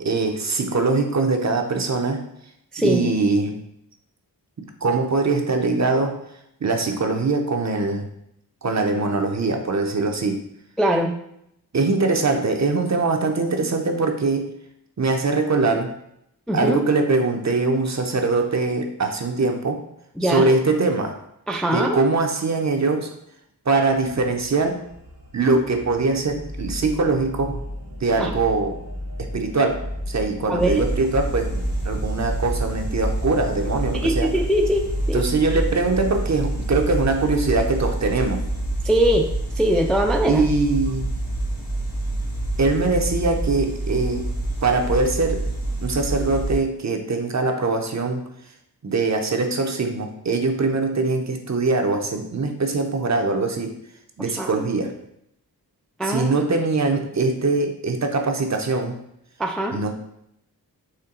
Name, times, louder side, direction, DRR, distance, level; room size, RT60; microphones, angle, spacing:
voice 1, 0.0-2.2 2.8-3.6 4.8-6.2 6.6-8.1 8.6-10.4 11.7-14.5 15.0-15.9 16.5-19.8 20.2-21.1 21.7-23.1 23.7-24.8 25.3-27.6 28.0-28.8 29.3-29.8 30.1-34.3 35.1-38.4 40.3-41.1 42.6-44.3 44.6-45.4 45.8-48.2 48.8-53.7 54.2-54.9 56.0-59.0 59.7-60.0, right 3 dB, 45° right, 4 dB, 0.6 m, -22 dB
voice 2, 10.8-11.1 16.5-16.8 20.2-20.6 21.5-22.0 28.2-28.3 30.5-30.9 33.9-35.2 38.8-39.3 39.6-40.5 54.4-54.5 56.0-56.4 59.4-59.8, right 1 dB, ahead, 2 dB, 0.3 m, -21 dB
sound 1, 23.9-37.2, left 1 dB, 70° right, 1.1 m, -34 dB
sound 2, 30.6-46.6, right 2 dB, 60° left, 1.7 m, -27 dB
4.4 x 3.2 x 3.7 m, 0.76 s
wide cardioid pair, 85°, 39 cm